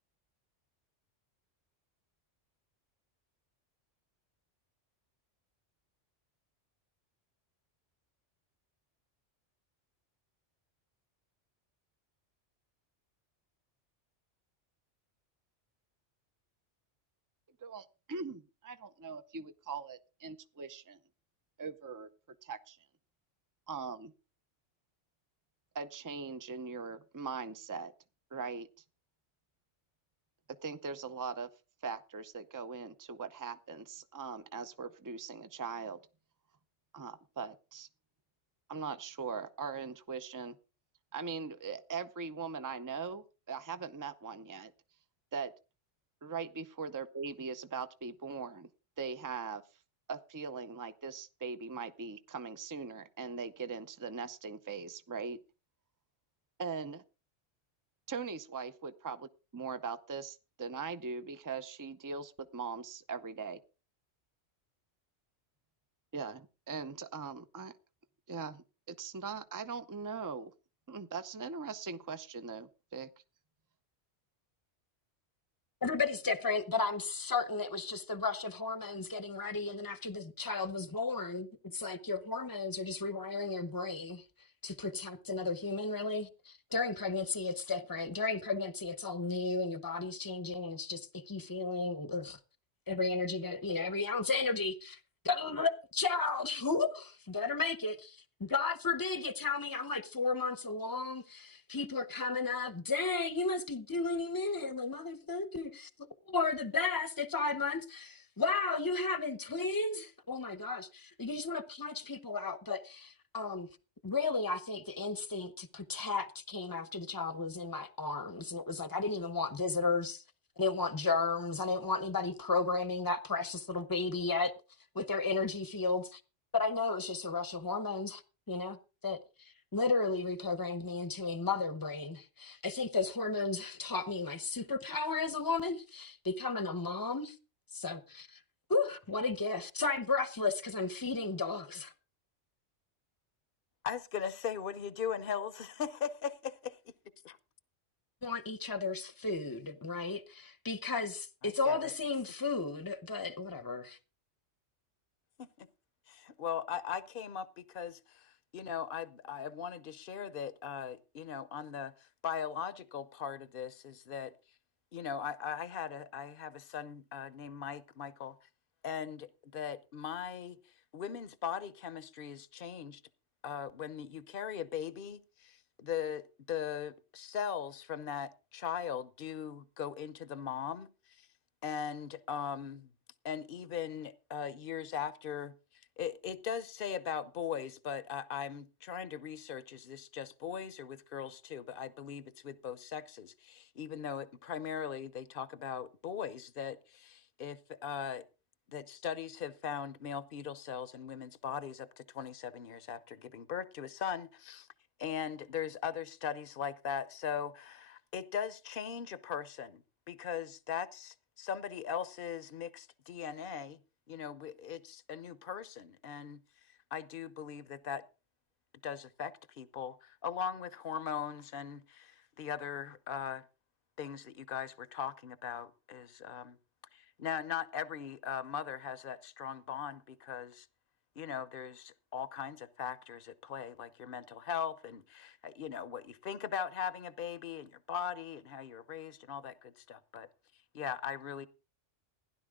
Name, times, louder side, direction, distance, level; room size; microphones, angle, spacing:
voice 1, 17.6-21.0 21.6-22.1 22.4-22.8 23.7-24.1 25.7-27.9 28.3-28.7 30.6-31.5 31.8-36.0 36.9-37.9 38.7-40.6 41.1-44.7 45.3-45.5 46.2-48.7 49.0-49.6 50.1-55.4 56.6-57.0 58.1-59.3 59.5-63.6 66.1-67.7 68.3-70.5 70.9-73.1, right 5 dB, 20° right, 0.6 m, -40 dB
voice 2, 75.8-84.2 84.6-92.4 92.9-95.0 95.2-113.7 114.0-120.2 120.6-124.5 124.9-126.2 126.5-128.2 128.5-128.8 129.0-129.2 129.7-137.4 137.7-138.4 138.7-141.9 148.2-154.0, left 4 dB, 20° left, 0.8 m, -34 dB
voice 3, 143.8-146.8 147.2-147.4 151.4-151.9 155.4-155.7 156.1-164.3 164.9-168.4 168.8-170.6 170.9-173.0 173.4-181.3 181.6-182.9 183.2-185.5 186.0-198.2 198.7-204.7 205.0-209.8 210.1-213.8 214.1-216.4 216.9-218.0 218.8-223.4 224.0-226.6 226.9-230.7 231.2-240.3 240.7-241.5, left 8 dB, 50° left, 1.0 m, -39 dB
16.5 x 11.0 x 3.7 m
omnidirectional pair, 1.2 m